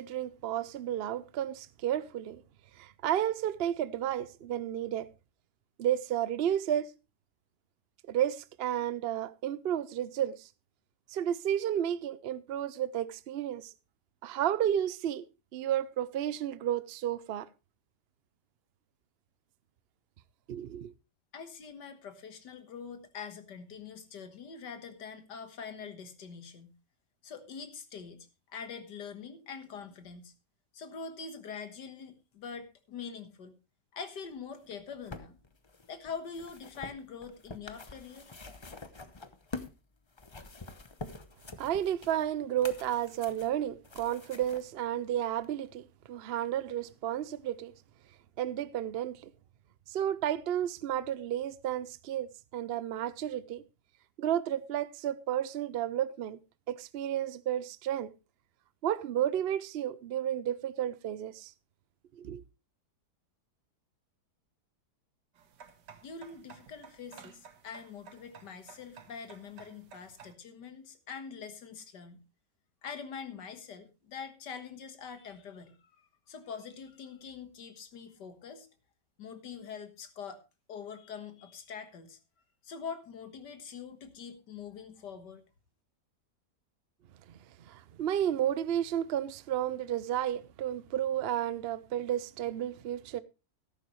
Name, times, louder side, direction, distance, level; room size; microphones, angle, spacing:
voice 1, 0.0-2.4 2.8-5.1 5.8-6.9 8.1-10.5 11.1-13.7 14.2-15.3 15.5-17.5 20.5-20.9 41.6-47.7 48.4-49.3 49.9-53.6 54.2-56.4 56.7-58.1 58.8-61.5 62.1-62.4 87.7-93.2, right 10 dB, 60° right, 0.6 m, -32 dB
voice 2, 21.3-26.7 27.2-30.3 30.7-33.6 33.9-35.4 35.9-38.3 66.0-72.2 72.8-78.7 79.2-80.4 80.7-82.2 82.6-85.4, left 6 dB, 90° left, 2.1 m, -44 dB
Cardboard Box Rustle, 34.6-39.8 40.1-44.6 45.4-45.5, left 3 dB, 25° left, 0.6 m, -46 dB
sound 1, 65.4-70.3, right 6 dB, 85° right, 1.8 m, -54 dB
13.5 x 11.5 x 3.1 m
omnidirectional pair, 1.8 m